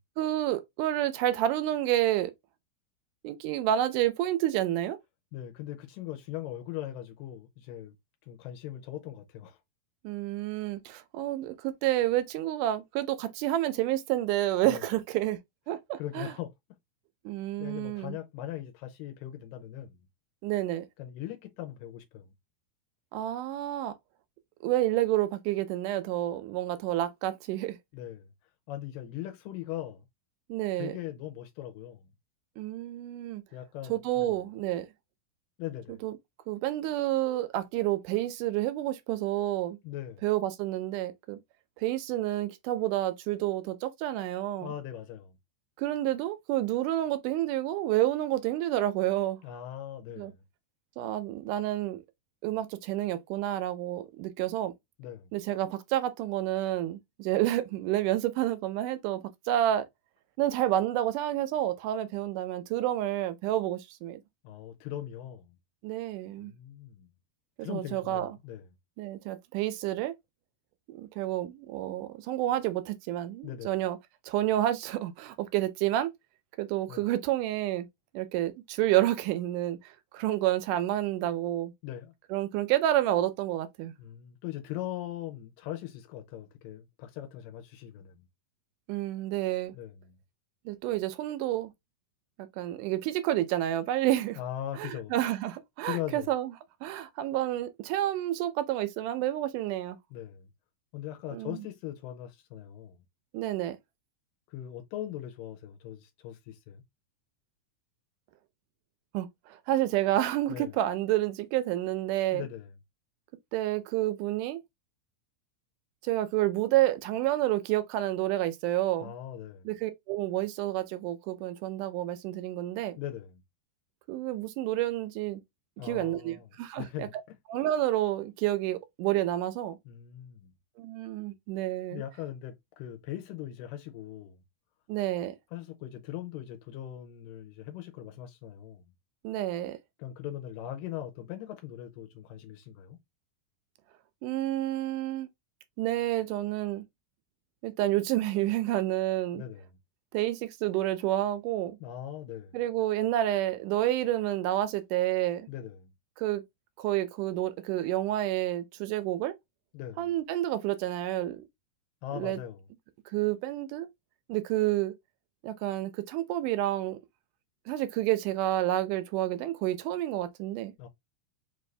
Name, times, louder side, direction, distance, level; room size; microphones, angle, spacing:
voice 1, 0.2-2.3 3.2-5.0 10.0-15.4 15.7-16.3 17.3-18.2 20.4-20.9 23.1-24.0 24.6-27.8 30.5-30.9 32.6-33.4 33.9-34.9 36.0-36.1 36.5-39.8 40.2-41.4 41.8-44.7 45.8-49.4 50.2-50.3 51.0-52.0 52.4-54.7 55.3-59.9 60.4-64.2 65.8-66.5 67.6-68.4 69.0-70.1 70.9-74.0 74.3-76.1 76.6-77.9 78.1-81.7 82.3-83.9 88.9-89.7 90.7-91.7 92.6-94.4 94.8-96.5 96.8-100.0 101.3-101.6 103.3-103.8 109.1-112.5 113.5-114.6 116.0-119.1 119.7-123.0 124.1-125.4 125.8-127.1 127.5-129.8 130.8-132.0 134.9-135.4 139.2-139.8 144.2-145.3 145.8-146.8 147.6-149.4 150.1-151.8 152.5-155.5 156.2-156.4 156.8-159.3 160.0-161.5 162.1-162.4 163.1-163.9 164.3-164.9 165.4-167.0 167.7-170.7, right 14 dB, 80° right, 2.0 m, -29 dB
voice 2, 5.3-7.9 8.3-9.6 14.6-14.8 16.0-16.5 17.6-20.0 21.0-22.3 27.9-28.3 28.7-30.1 30.8-32.0 33.5-34.4 35.6-36.0 39.8-40.2 44.6-45.4 49.4-50.3 55.0-55.3 64.4-65.6 66.4-67.1 67.6-68.7 73.4-73.7 76.9-77.0 81.8-82.1 84.0-88.2 89.7-90.2 94.4-95.1 95.9-96.3 100.1-100.5 100.9-103.0 104.5-106.8 110.5-110.7 112.3-112.7 119.0-119.7 123.0-123.4 125.8-126.5 126.8-127.4 129.9-130.5 131.9-134.4 135.5-138.8 140.0-143.0 149.3-149.7 151.8-152.6 155.5-155.9 159.7-160.1 162.0-162.6 170.8-170.9, left 12 dB, 85° left, 2.3 m, -40 dB
5.2 x 2.6 x 3.2 m
omnidirectional pair, 3.9 m